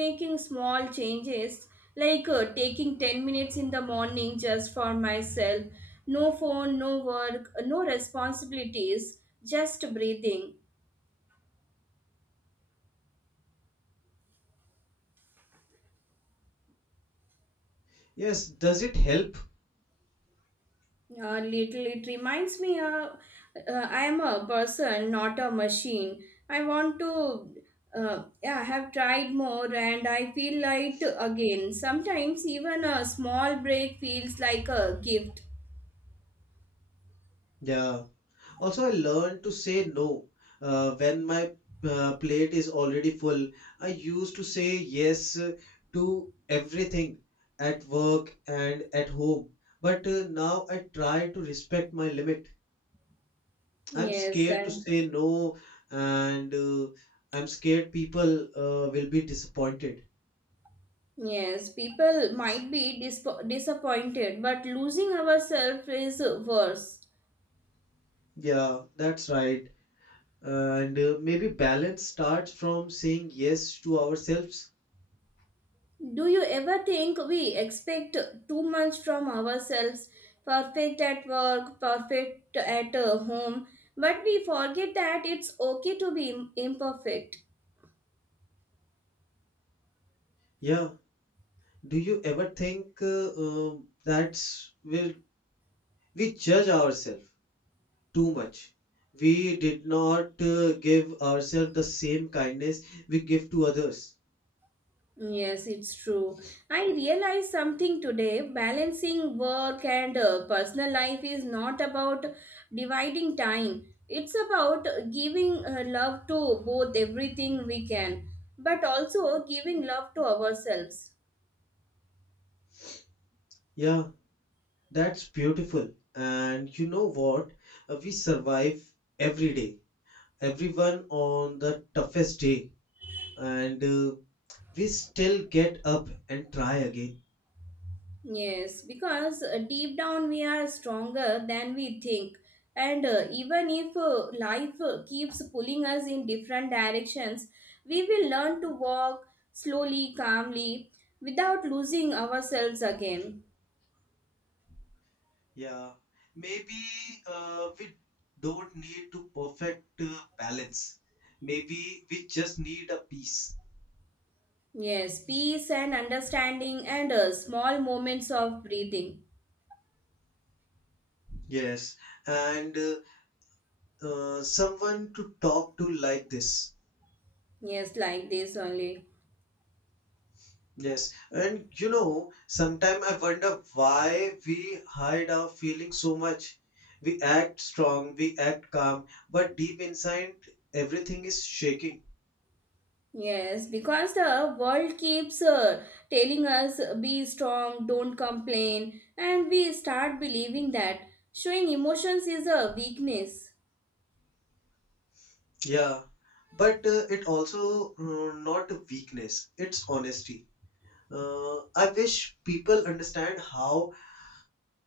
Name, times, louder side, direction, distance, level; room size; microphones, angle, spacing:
voice 1, 0.0-1.6 2.0-9.1 9.4-10.5 21.1-27.6 27.9-35.3 53.9-54.8 61.2-67.0 76.0-83.7 84.0-87.3 105.2-118.3 118.6-121.1 133.0-133.4 138.2-142.3 142.8-149.2 149.6-150.8 151.2-153.4 164.7-169.2 177.6-179.0 193.1-203.4, right 1 dB, 10° right, 0.7 m, -29 dB
voice 2, 18.2-19.2 37.6-38.0 38.4-40.2 40.6-41.5 41.8-46.2 46.5-47.1 47.6-48.2 48.5-49.4 49.8-52.3 53.9-56.9 57.3-59.9 68.4-69.6 70.4-74.6 90.6-90.9 91.9-95.1 96.1-97.2 98.1-98.7 99.1-104.1 122.8-123.0 123.8-124.1 124.9-125.9 126.1-128.7 129.2-129.7 130.1-132.6 133.4-134.2 134.7-136.0 136.3-137.1 155.6-155.9 156.4-157.9 158.4-159.0 159.3-159.7 160.0-160.9 161.4-163.5 171.5-173.0 174.0-176.6 180.8-186.5 187.0-190.3 190.7-191.9 205.6-206.0 206.6-210.4 211.1-214.4, left 1 dB, 45° left, 4.7 m, -29 dB
7.4 x 6.7 x 2.7 m
head